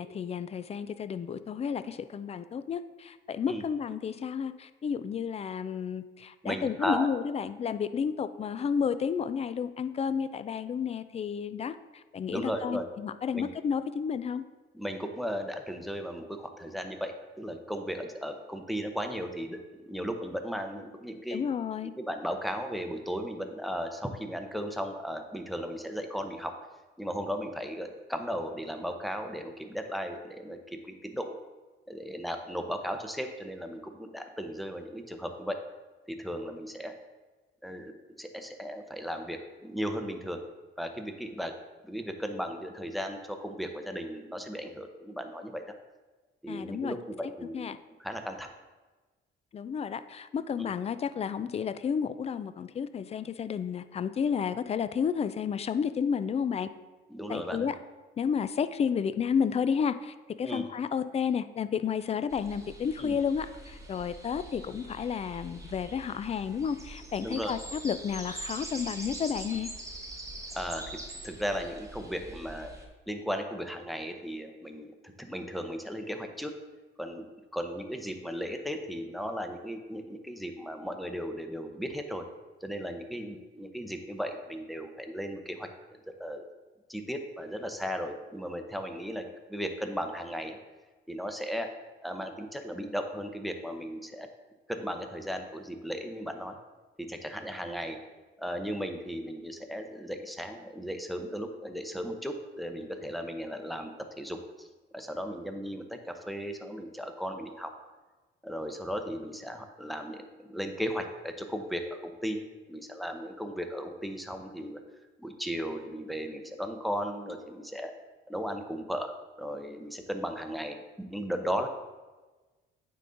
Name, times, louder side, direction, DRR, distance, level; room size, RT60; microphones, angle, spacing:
voice 1, 0.0-14.4 21.3-21.9 46.5-46.9 47.5-47.8 49.5-56.7 57.3-57.8 58.2-69.7, left 7 dB, 30° left, 13 dB, 0.4 m, -31 dB
voice 2, 6.4-7.1 12.3-12.9 13.3-13.5 14.7-21.4 22.0-26.5 27.0-31.4 31.9-35.6 36.1-37.0 37.6-37.9 38.2-40.4 40.8-41.5 41.8-45.7 46.4-47.7 48.0-48.5 50.6-50.7 57.1-57.7 60.4-60.7 63.0-63.2 67.2-67.5 70.5-70.8 71.2-72.7 73.1-76.5 77.0-82.3 82.6-85.7 86.2-86.5 86.9-90.6 91.1-91.7 92.0-94.3 94.7-96.6 97.0-98.0 98.4-104.7 104.9-107.7 108.4-112.4 112.7-114.8 115.2-117.9 118.3-121.7, equal, ahead, 5 dB, 0.7 m, -36 dB
sound 1, 62.3-72.9, right 2 dB, 15° right, 1.1 m, -44 dB
9.0 x 3.8 x 3.8 m, 1.2 s
cardioid pair, 90°, 20 cm